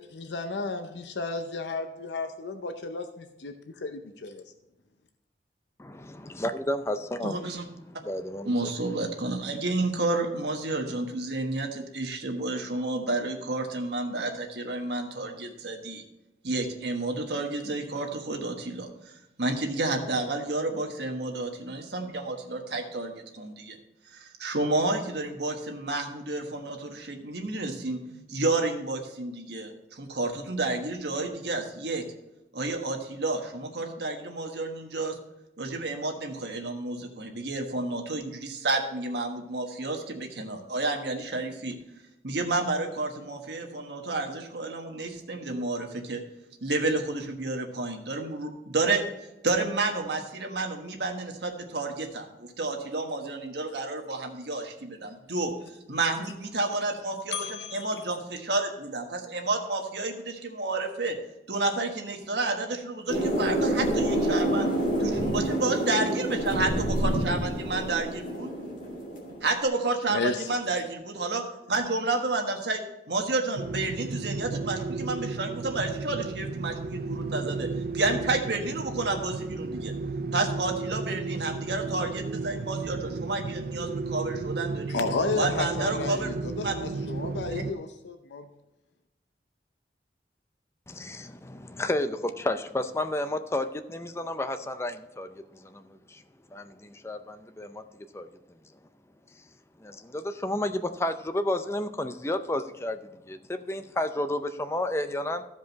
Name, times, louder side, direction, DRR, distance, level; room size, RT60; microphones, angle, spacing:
voice 1, 0.0-4.4 57.3-58.0 70.1-70.5 84.9-88.5, left 3 dB, 80° left, 7 dB, 0.7 m, -33 dB
voice 2, 5.8-7.4 8.0-8.7 90.9-96.2 96.5-97.8 98.1-98.3 99.8-103.0 103.2-105.4, left 1 dB, 15° left, 9 dB, 0.5 m, -31 dB
voice 3, 7.2-7.6 8.4-16.0 16.4-23.8 24.1-32.0 32.5-35.2 35.6-41.8 42.2-46.2 46.6-49.0 49.4-55.5 55.9-61.2 61.5-64.7 65.0-68.5 69.4-77.7 77.9-79.9 80.3-85.0 85.4-86.3 86.6-86.7, right 2 dB, 70° right, 3 dB, 1.4 m, -30 dB
sound 1, 63.1-69.5, right 1 dB, 45° left, 2.4 m, -27 dB
sound 2, 73.6-87.7, right 3 dB, 55° right, 0.4 m, -34 dB
14.5 x 5.2 x 4.1 m, 0.97 s
head